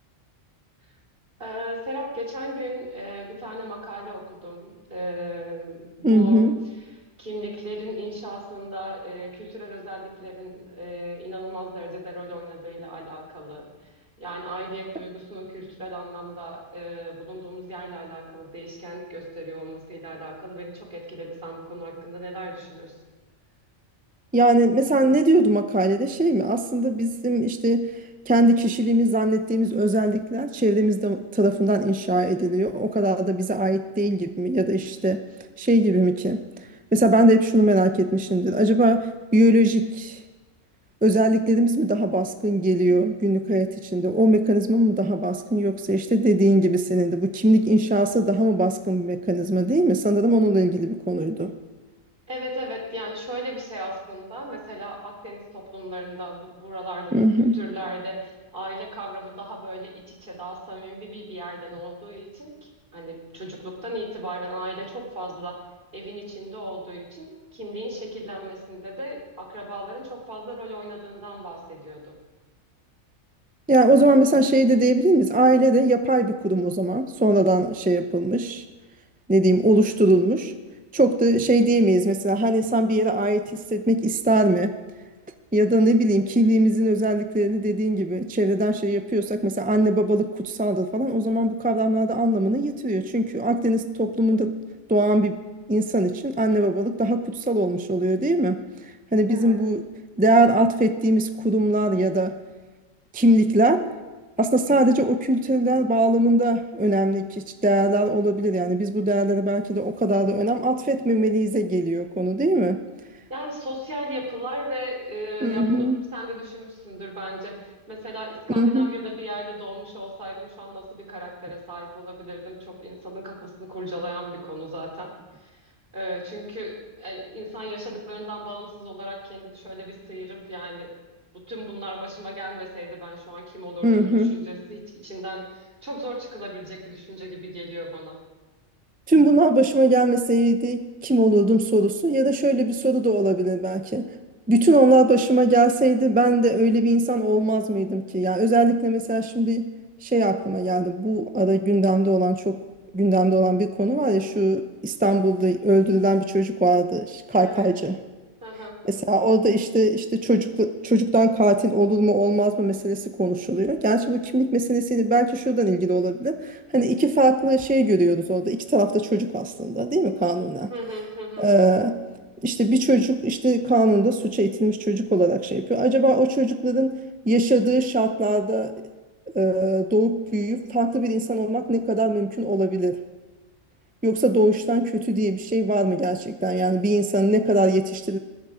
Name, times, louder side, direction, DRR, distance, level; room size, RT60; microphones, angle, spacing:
voice 1, 1.4-6.4 7.2-23.0 52.3-65.6 65.9-72.1 99.3-99.6 113.3-130.9 131.3-138.2 157.4-157.7 158.4-158.8 170.7-171.5, equal, 45° right, -1 dB, 3.5 m, -36 dB
voice 2, 6.0-6.6 24.3-35.2 35.6-36.4 36.9-40.2 41.0-51.5 57.1-57.6 73.7-78.6 79.3-80.5 80.9-84.7 85.5-94.5 94.9-95.4 95.7-99.8 100.2-102.3 103.1-103.9 104.4-112.8 115.4-116.0 118.6-118.9 133.8-134.4 139.1-144.1 144.5-149.7 150.0-152.6 152.9-158.0 158.8-170.7 171.4-172.0 172.4-177.0 177.2-178.7 179.3-183.0 184.0-188.2, right 1 dB, 15° right, 8 dB, 0.3 m, -21 dB
20.5 x 10.5 x 4.9 m, 1.2 s
omnidirectional pair, 1.3 m